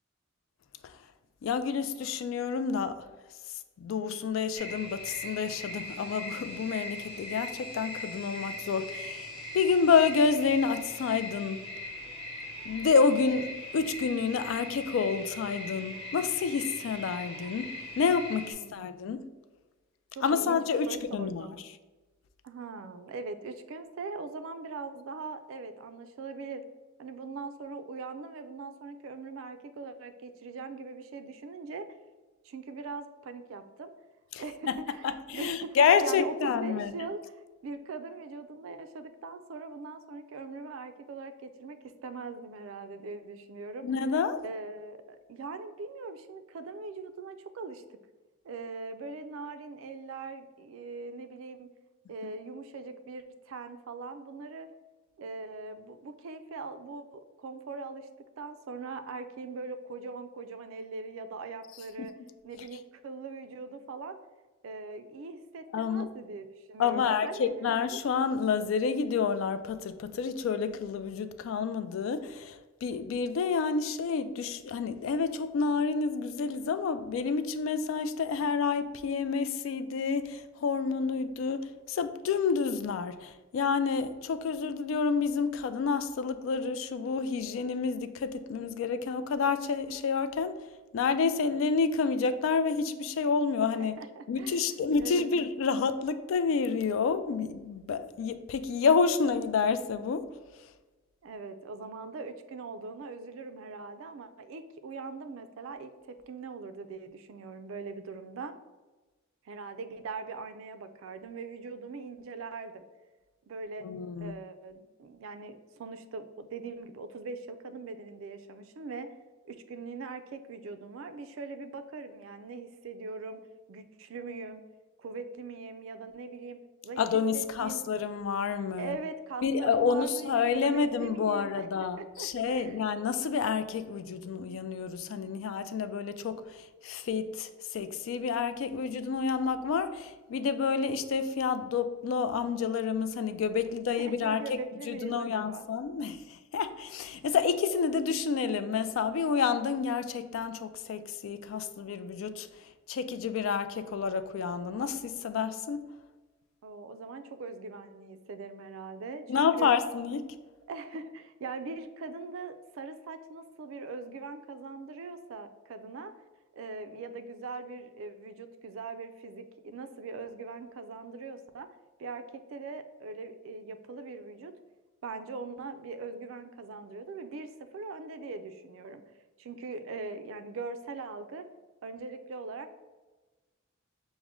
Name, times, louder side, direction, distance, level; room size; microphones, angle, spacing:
voice 1, 1.4-3.1 3.8-9.3 9.5-11.6 12.7-17.7 18.0-19.2 20.2-21.5 34.3-34.8 35.0-36.9 43.8-44.4 65.7-66.1 66.8-90.6 90.9-93.9 94.3-100.3 113.8-114.3 127.0-129.0 129.4-144.6 144.9-152.5 152.9-155.9 159.3-160.4, left 5 dB, 75° left, 0.3 m, -29 dB
sound 1, 4.6-18.5, left 1 dB, 30° left, 0.8 m, -40 dB
voice 2, 18.5-19.0 20.1-20.6 20.9-21.6 22.4-26.6 27.0-32.0 32.4-33.9 34.4-43.9 44.4-47.8 48.4-51.7 52.1-54.7 55.2-58.1 58.4-62.1 62.4-64.2 64.6-68.0 93.8-95.3 101.2-108.5 109.4-112.9 113.5-113.9 114.2-119.1 119.4-123.4 123.7-124.6 125.0-127.0 127.3-127.9 128.8-131.7 132.0-132.8 144.0-145.7 156.6-159.7 160.7-166.1 166.5-171.7 172.0-174.5 175.0-179.0 179.4-181.5 181.8-182.8, right 4 dB, 80° right, 0.4 m, -41 dB
6.0 x 2.1 x 3.5 m
head